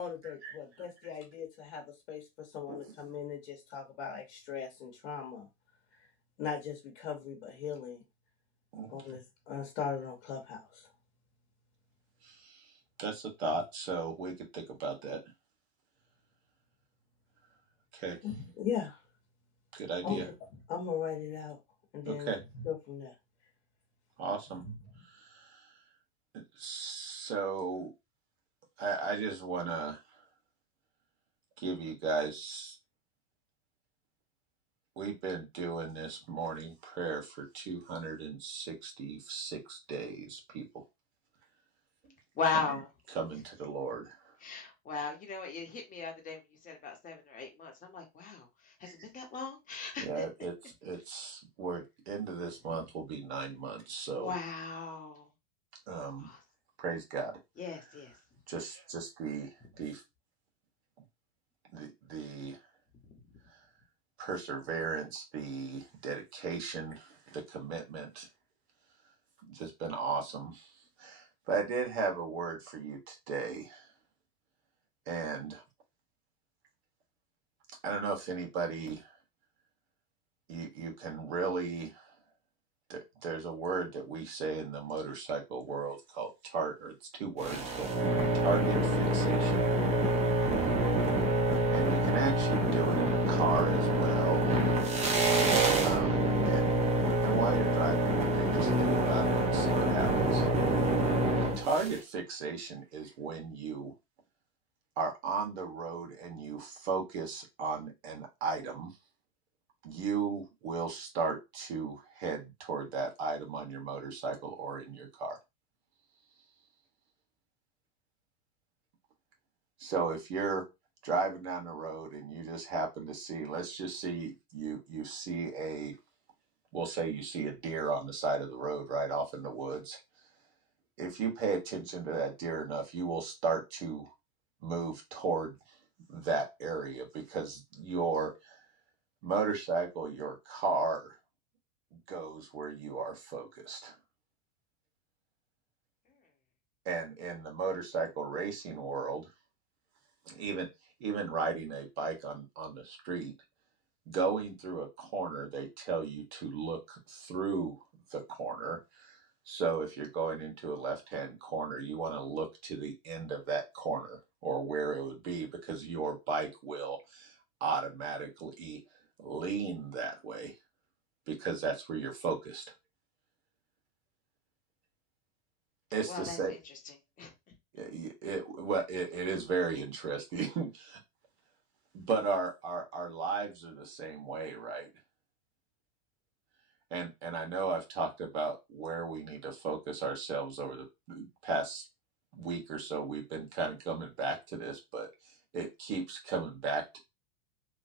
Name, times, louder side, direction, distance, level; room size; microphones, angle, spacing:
voice 1, 0.0-5.5 6.4-8.0 8.9-10.9 18.2-19.0 20.0-20.3 20.7-21.6 21.9-23.2 24.6-24.7, left 7 dB, 70° left, 1.1 m, -39 dB
voice 2, 12.2-12.7 13.0-15.2 17.9-18.2 19.7-20.3 22.0-22.4 24.2-24.6 25.0-25.7 26.3-27.9 28.8-30.0 31.6-32.8 35.0-40.8 42.7-42.8 43.1-44.2 48.8-49.1 50.0-54.3 55.9-56.3 56.8-57.4 58.5-60.0 61.7-62.6 64.2-68.3 69.5-70.7 71.0-73.9 75.1-75.6 77.8-79.1 80.5-82.1 82.9-87.9 88.3-89.6 90.6-90.7 91.7-94.4 95.8-96.8 97.2-100.5 101.4-103.9 105.0-109.0 109.8-115.4 119.8-120.6 121.0-126.0 126.7-130.0 131.0-134.1 134.6-135.8 136.1-138.6 139.2-141.2 141.9-143.9 146.8-149.3 150.2-150.7 151.0-153.3 154.1-157.8 158.1-159.2 159.5-167.3 167.6-168.8 169.2-170.5 171.3-172.6 175.9-176.5 177.7-181.0 181.9-184.9 186.9-191.8 192.3-197.0, right 4 dB, 75° right, 1.3 m, -36 dB
voice 3, 42.4-42.9 44.4-50.2 52.7-52.8 54.1-55.3 56.2-56.4 57.6-58.1 176.1-176.4 176.9-177.3, left 5 dB, 25° left, 1.0 m, -38 dB
sound 1, 87.4-102.0, right 1 dB, 20° right, 0.9 m, -27 dB
3.1 x 2.5 x 2.6 m
supercardioid pair, 125°, 33 cm